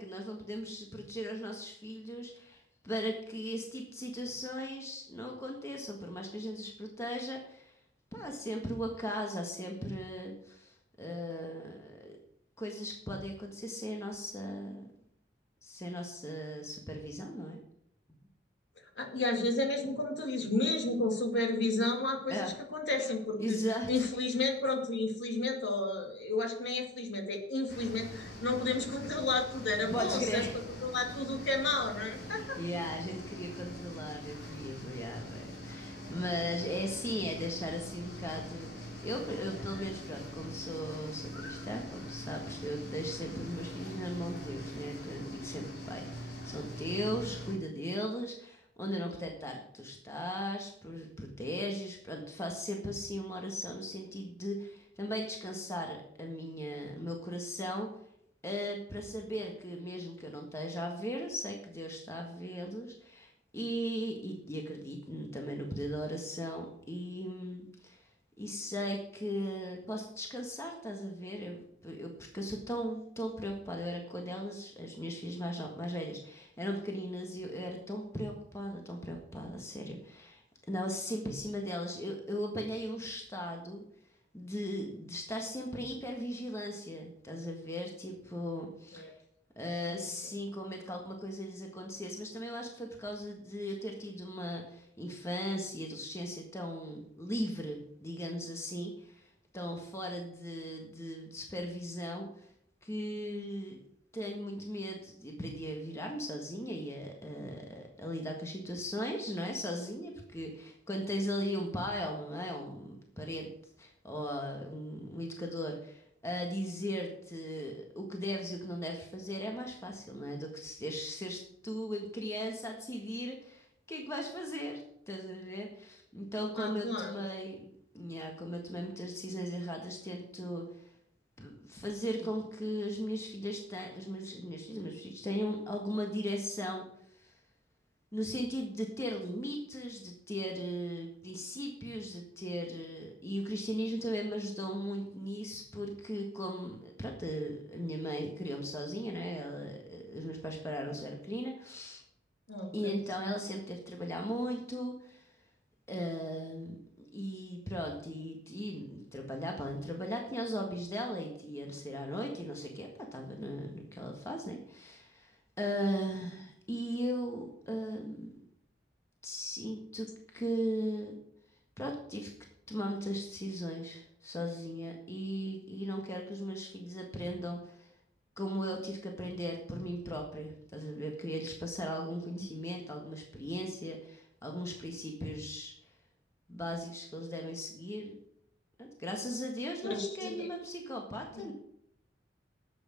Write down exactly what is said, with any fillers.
que nós não podemos proteger os nossos filhos para que esse tipo de situações não aconteçam. Por mais que a gente os proteja, pá, há sempre o acaso, há sempre uh, coisas que podem acontecer sem a nossa, sem a nossa supervisão, não é? Ah, e às vezes é mesmo como tu dizes, mesmo com supervisão há coisas é. que acontecem, porque Exato. infelizmente, pronto, infelizmente, ou, eu acho que nem é felizmente, é infelizmente, não podemos controlar tudo, era bom acesso para controlar tudo o que é mau, não é? Yeah, a gente queria controlar, eu queria, yeah, mas é assim, é deixar assim um bocado, eu, eu pelo menos, pronto, como sou, sou cristã, como sabes, eu deixo sempre os meus filhos na mão de Deus, né? Eu digo sempre, pai, são teus, cuida deles, onde eu não puder estar, tu estás, proteges, pronto, faço sempre assim uma oração no sentido de também descansar a minha, o meu coração uh, para saber que mesmo que eu não esteja a ver, sei que Deus está a vê-los e, e, e acredito também no poder da oração e, e sei que posso descansar, estás a ver, eu, eu, porque eu sou tão, tão preocupada, eu era quando elas, as minhas filhas mais, mais velhas, eram pequeninas e eu, eu era tão preocupada, tão preocupada, a sério. Andava sempre em cima delas. Eu, eu apanhei um estado de, de estar sempre em hipervigilância, estás a ver? Tipo, assim, com medo que alguma coisa lhes acontecesse. Mas também eu acho que foi por causa de eu ter tido uma infância e adolescência tão livre, digamos assim, tão fora de, de, de supervisão, que tenho muito medo, aprendi a virar-me sozinha e a, a, a lidar com as situações, não é? Sozinha, porque quando tens ali um pai ou uma mãe, ou um parente, ou um, um educador a dizer-te o que deves e o que não deves fazer, é mais fácil, não é? Do que seres, seres tu, criança, a decidir o que é que vais fazer, estás a ver? Então, como eu tomei, yeah, como eu tomei muitas decisões erradas, tento fazer com que as minhas filhas tenham, as minhas, as minhas filhas, os meus filhos tenham alguma direção no sentido de ter limites, de ter uh, princípios, de ter... Uh, e o cristianismo também me ajudou muito nisso, porque como... Pronto, a minha mãe criou-me sozinha, não é? Ela, os meus pais pararam-se, era pequenina, okay. E então ela sempre teve de trabalhar muito, uh, e pronto, e, e trabalhar, para além de trabalhar, tinha os hobbies dela, e ia sair à noite, e não sei o quê, pá, estava no, no que ela faz, né? Uh, e eu uh, sinto que, pronto, tive que tomar muitas decisões sozinha e, e não quero que os meus filhos aprendam como eu tive que aprender por mim própria, estás a ver? Queria-lhes passar algum conhecimento, alguma experiência, alguns princípios básicos que eles devem seguir. Graças a Deus não fiquei nenhuma psicopata.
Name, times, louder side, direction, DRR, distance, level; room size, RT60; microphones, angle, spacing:
voice 1, 0.0-7.7 8.1-12.2 12.6-14.9 15.6-17.6 22.3-22.5 23.4-24.1 29.9-30.6 32.3-57.9 58.4-68.1 68.4-80.4 80.7-83.8 84.3-89.2 89.6-102.5 102.8-103.8 104.1-113.5 113.8-127.6 127.9-130.9 131.4-137.4 138.1-152.0 152.7-155.3 155.9-168.3 169.2-171.1 171.8-172.3 172.7-177.9 178.4-185.9 186.5-188.1 188.8-191.5, equal, 15° left, 1 dB, 1.6 m, -38 dB
voice 2, 19.0-23.6 23.9-30.4 30.8-32.6 88.9-89.1 126.6-127.2 152.5-153.3 189.9-190.5 191.3-191.5, left 2 dB, 85° left, 4 dB, 2.4 m, -32 dB
sound 1, 27.7-47.6, equal, 60° left, 3.3 m, -44 dB
11.0 x 8.1 x 6.3 m, 0.70 s
head